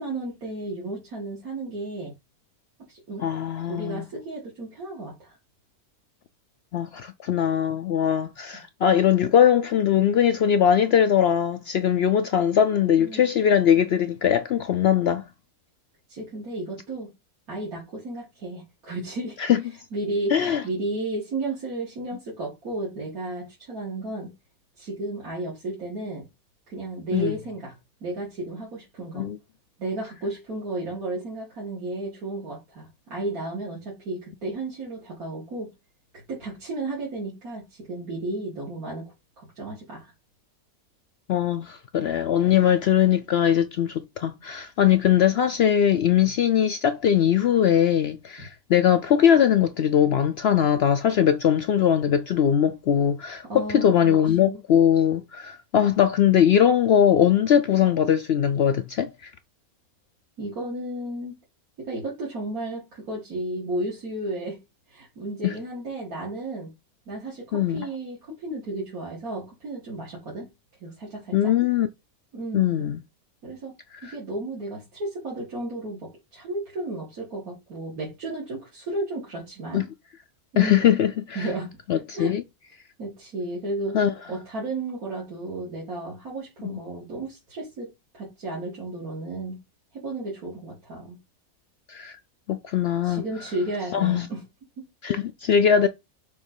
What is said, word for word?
만 원대 유모차는 사는 게 확실히 음, 우리가 아, 쓰기에도 좀 편한 것 같아. 아, 그렇구나. 와. 아, 이런 육아용품도 은근히 돈이 많이 들더라. 지금 유모차 안 샀는데 육, 음, 칠십이란 얘기 들으니까 약간 겁난다. 그치. 근데 이것도 아이 낳고 생각해. 굳이 미리 미리 신경 쓸 신경 쓸 거 없고 내가 추천하는 건 지금 아이 없을 때는 그냥 내 음. 생각, 내가 지금 하고 싶은 거, 음. 내가 갖고 싶은 거 이런 거를 생각하는 게 좋은 것 같아. 아이 낳으면 어차피 그때 현실로 다가오고 그때 닥치면 하게 되니까 지금 미리 너무 많은 고- 걱정하지 마. 어, 그래. 언니 말 들으니까 이제 좀 좋다. 아니, 근데 사실 임신이 시작된 이후에 내가 포기해야 되는 것들이 너무 많잖아. 나 사실 맥주 엄청 좋아하는데 맥주도 못 먹고, 커피도 어, 많이 못 그치. 먹고. 아, 나 근데 이런 거 언제 보상받을 수 있는 거야, 대체? 이거는 그러니까 이것도 정말 그거지 모유 수유의 문제긴 한데 나는 난 사실 음, 커피 커피는 되게 좋아해서 커피는 좀 마셨거든. 계속 살짝 살짝. 음, 음. 음, 그래서 이게 너무 내가 스트레스 받을 정도로 뭐 참을 필요는 없을 것 같고 맥주는 좀 술은 좀 그렇지만 음. 그렇지. 그렇지. 그래도 아, 뭐 다른 거라도 내가 하고 싶은 거 너무 스트레스 받지 않을 정도로는 해보는 게 좋은 것 같아. 그렇구나. 지금 즐겨야 돼. 아, 즐겨야 돼.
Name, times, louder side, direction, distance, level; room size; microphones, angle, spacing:
voice 1, 0.0-2.1 2.9-3.3 3.7-5.4 13.0-13.3 16.1-17.1 17.5-19.4 19.9-24.3 24.8-26.3 26.7-29.3 29.8-35.7 36.3-40.1 53.4-54.2 54.4-54.6 60.4-61.4 61.8-64.6 64.9-66.7 67.1-70.5 70.8-71.6 72.3-72.9 73.4-73.7 74.0-79.9 80.5-80.9 81.3-81.8 82.1-82.4 83.0-84.0 84.3-89.6 89.9-91.2 93.0-94.4 94.8-94.9, right 2 dB, 85° right, 2.9 m, -33 dB
voice 2, 3.2-4.1 6.7-15.2 19.4-19.6 20.3-20.6 27.1-27.4 29.1-29.4 41.3-59.3 65.4-65.5 67.5-67.9 71.3-71.9 72.5-73.0 74.0-74.2 79.7-79.8 80.6-81.5 81.9-82.4 83.9-84.1 86.6-86.8 91.9-92.2 92.5-93.2 93.9-94.3 95.0-95.9, left 9 dB, 65° left, 0.6 m, -21 dB
6.3 x 3.0 x 5.3 m
omnidirectional pair, 1.5 m